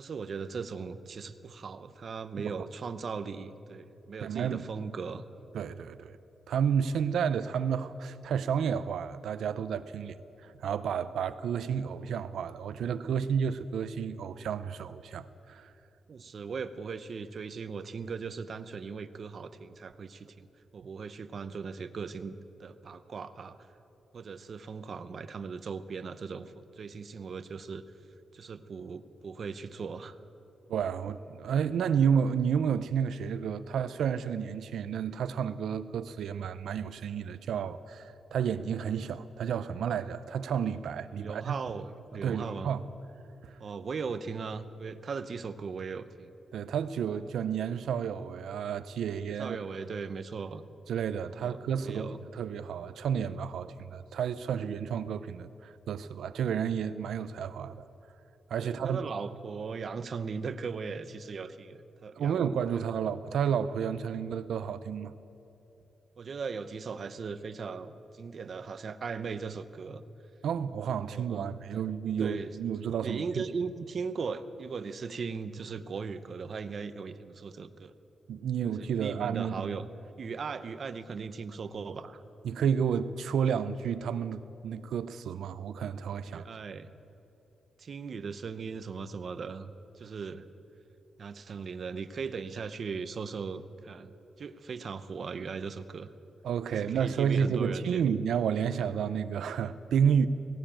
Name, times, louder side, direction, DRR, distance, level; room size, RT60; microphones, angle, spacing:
voice 1, 0.0-5.3 16.1-20.5 20.7-23.6 24.1-27.8 28.3-30.2 41.1-42.7 43.6-46.3 49.3-50.6 51.4-51.6 51.8-52.2 58.6-62.9 66.2-70.0 71.1-71.8 72.2-72.6 73.0-77.9 78.6-79.9 80.2-82.2 86.3-86.9 87.8-90.5 91.2-96.1 96.7-98.0, right 5 dB, 40° right, 11 dB, 0.7 m, -38 dB
voice 2, 4.2-4.7 5.5-6.2 6.5-15.7 30.7-41.5 42.1-42.8 43.4-43.6 46.5-49.6 50.9-57.9 58.5-59.0 62.2-65.1 70.4-73.4 78.3-79.8 82.4-86.4 96.4-100.3, right 7 dB, 85° right, 12 dB, 0.6 m, -31 dB
18.0 x 17.0 x 8.9 m, 3.0 s
wide cardioid pair, 170°, 0 cm